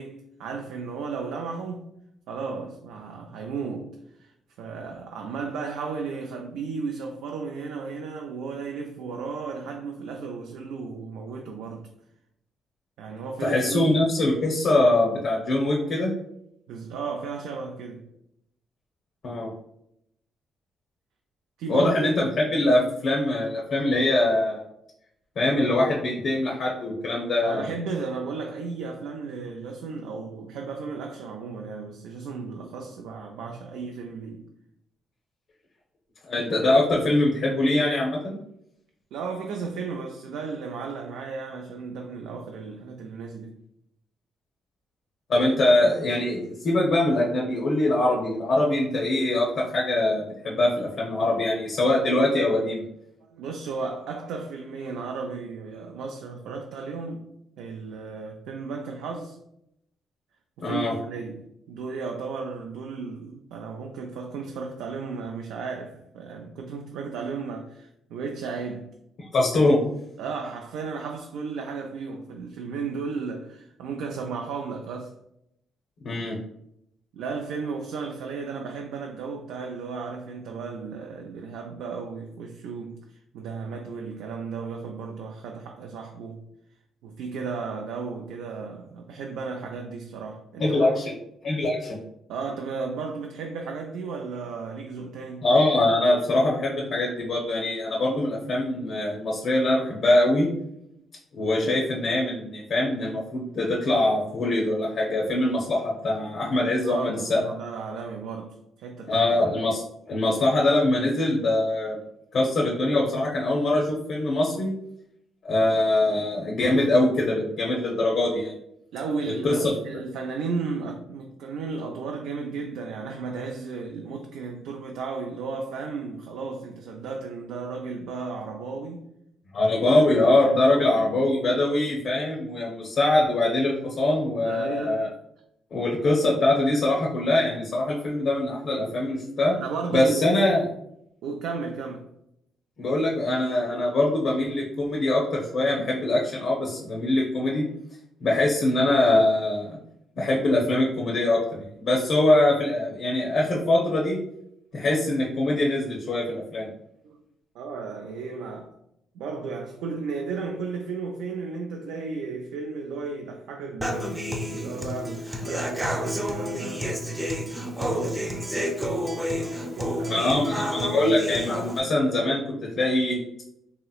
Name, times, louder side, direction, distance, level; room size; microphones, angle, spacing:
voice 1, 0.0-1.9 2.3-11.9 13.0-13.9 16.7-18.1 21.6-22.3 27.4-34.5 39.1-43.5 53.3-57.3 57.6-59.4 60.6-68.9 70.2-75.1 77.1-86.4 87.0-91.0 92.3-95.5 106.8-109.4 118.9-129.0 130.5-130.9 134.4-135.1 139.5-140.4 141.2-142.1 157.0-157.2 157.5-158.7 159.1-166.9 167.6-168.3 169.5-170.3, right 4 dB, 85° right, 0.3 m, -34 dB
voice 2, 13.4-16.1 19.2-19.5 21.7-24.6 25.4-27.7 36.3-38.4 45.3-52.8 60.6-60.9 69.3-69.8 76.0-76.4 90.6-91.0 91.4-92.0 95.4-100.5 101.3-107.4 109.1-109.8 110.1-112.0 112.3-114.7 115.4-118.5 119.2-119.7 129.5-135.1 135.7-139.6 139.9-140.6 142.8-147.7 148.2-149.8 150.2-154.2 154.7-156.7 170.1-172.4 172.8-173.2, left 1 dB, 65° left, 0.7 m, -23 dB
Human voice / Acoustic guitar, 163.8-171.8, equal, 10° right, 0.5 m, -29 dB
3.1 x 2.8 x 2.3 m
cardioid pair, 90°, 0 cm